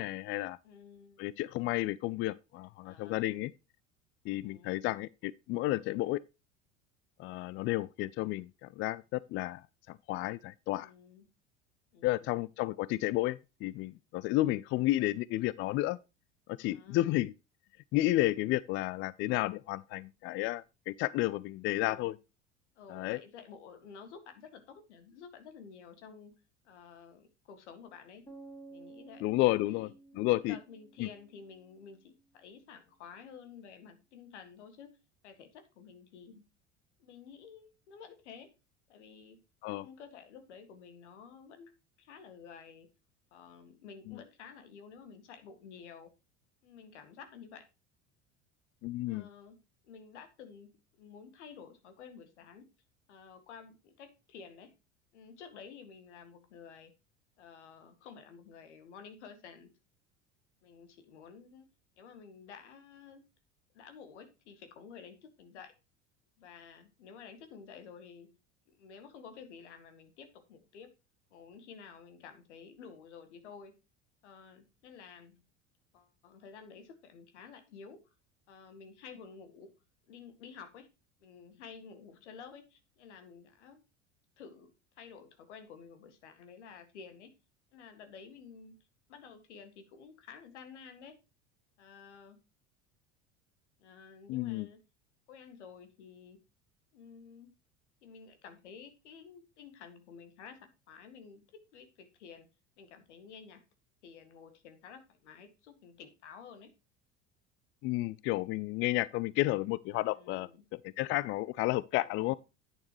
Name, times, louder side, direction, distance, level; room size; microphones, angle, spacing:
voice 1, 0.0-0.6 1.2-3.5 4.2-6.2 7.2-10.9 12.0-16.0 16.5-17.3 17.9-22.2 22.9-23.2 29.2-29.9 30.2-30.6 31.0-31.1 39.6-39.8 44.1-44.2 48.8-49.3 94.3-94.7 107.8-112.3, left 17 dB, 35° left, 0.4 m, -32 dB
voice 2, 0.6-1.4 2.8-3.5 4.4-4.9 10.8-11.3 11.9-12.4 16.7-17.2 21.7-22.2 22.8-26.3 26.6-28.3 28.7-29.2 29.6-29.9 30.4-35.0 35.2-36.4 37.0-38.5 38.9-39.4 39.7-41.7 42.0-42.9 43.3-46.1 46.6-47.7 49.1-52.7 53.1-54.7 55.1-56.9 57.4-59.7 60.6-61.7 62.0-63.3 63.7-65.7 66.4-68.4 68.7-70.9 71.3-73.8 74.2-75.4 75.9-78.1 78.5-79.7 80.1-80.9 81.2-83.8 84.4-87.3 87.7-88.8 89.1-91.2 91.8-92.4 93.8-94.8 95.3-96.4 96.9-97.5 98.0-102.5 102.8-103.6 104.0-106.7 110.1-110.6 112.0-112.4, left 6 dB, 70° left, 2.0 m, -52 dB
sound 1, 28.3-32.2, right 3 dB, 10° left, 4.6 m, -54 dB
10.5 x 9.1 x 3.1 m
figure-of-eight pair, 70°, 36 cm